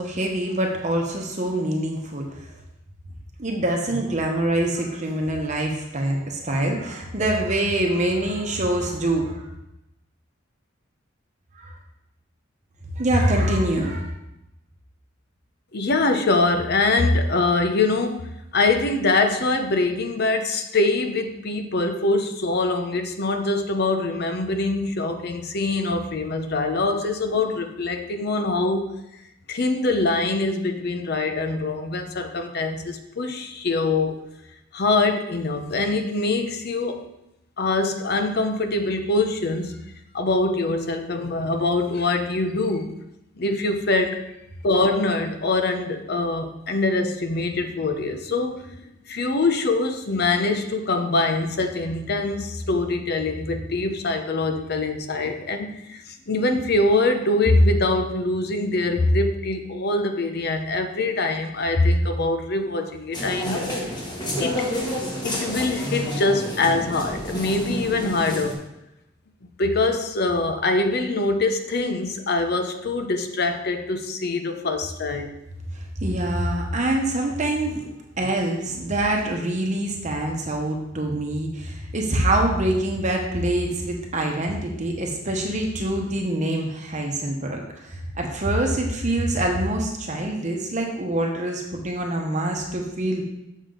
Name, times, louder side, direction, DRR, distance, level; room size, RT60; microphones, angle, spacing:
voice 1, 0.0-2.5 3.4-9.5 11.6-11.7 12.9-14.1 75.7-77.9 78.2-93.2, right 1 dB, 40° right, 1 dB, 1.0 m, -25 dB
voice 2, 15.7-28.8 29.5-34.2 34.7-37.0 37.6-39.8 40.1-42.9 43.4-44.2 44.6-63.8 64.4-64.7 65.2-68.6 69.6-75.3, left 2 dB, 55° left, 6 dB, 0.8 m, -23 dB
sound 1, 63.1-68.5, equal, 20° left, 1.3 m, -29 dB
7.1 x 6.3 x 3.9 m, 0.89 s
head